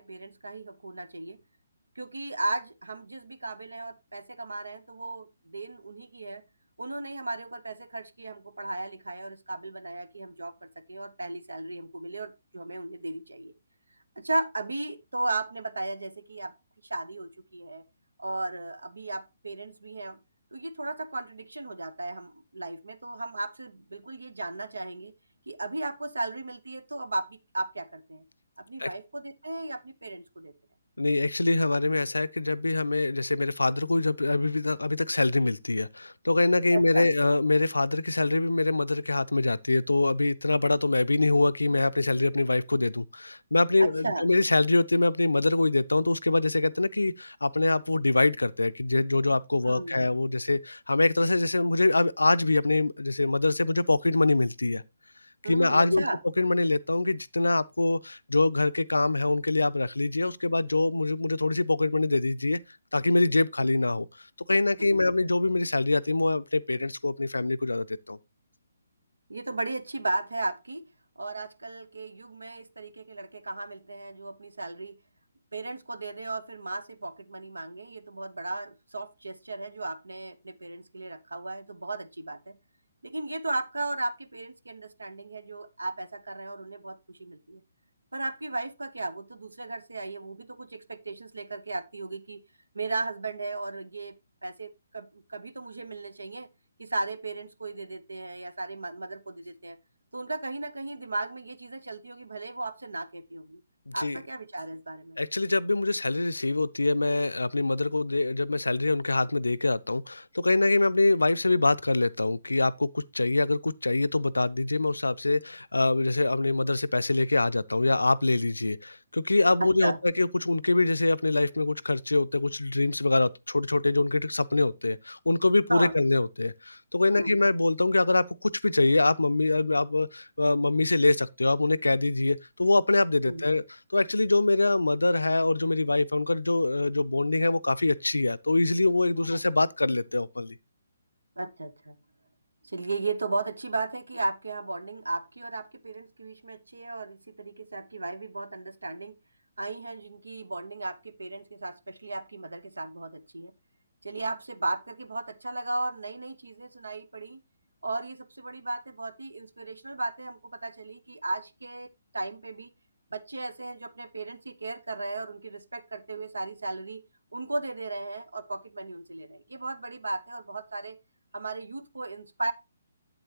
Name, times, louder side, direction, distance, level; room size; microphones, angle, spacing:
voice 1, 0.0-1.4 2.0-6.4 6.8-13.5 14.2-16.5 16.9-17.8 18.2-20.2 20.5-25.1 25.5-28.2 28.6-30.5 36.7-37.1 43.8-44.3 49.6-50.1 55.4-56.2 63.6-63.7 64.8-65.1 69.3-70.9 71.2-75.0 75.5-82.6 83.0-87.6 88.1-92.4 92.7-96.5 96.8-99.8 100.1-103.6 103.9-105.2 119.6-120.0 125.7-125.9 127.1-127.4 133.2-133.5 139.2-139.4 141.4-142.0 142.6-149.1 149.6-153.5 154.0-157.4 157.8-161.9 162.1-162.7 163.1-167.0 167.3-171.0 171.3-172.5, right 2 dB, 85° right, 0.9 m, -35 dB
voice 2, 31.0-54.8 55.5-56.0 56.4-62.6 62.9-64.1 64.5-68.2 103.9-104.2 105.2-133.6 133.9-140.6, left 2 dB, 85° left, 0.4 m, -24 dB
8.0 x 7.8 x 2.9 m
figure-of-eight pair, 145°, 0 cm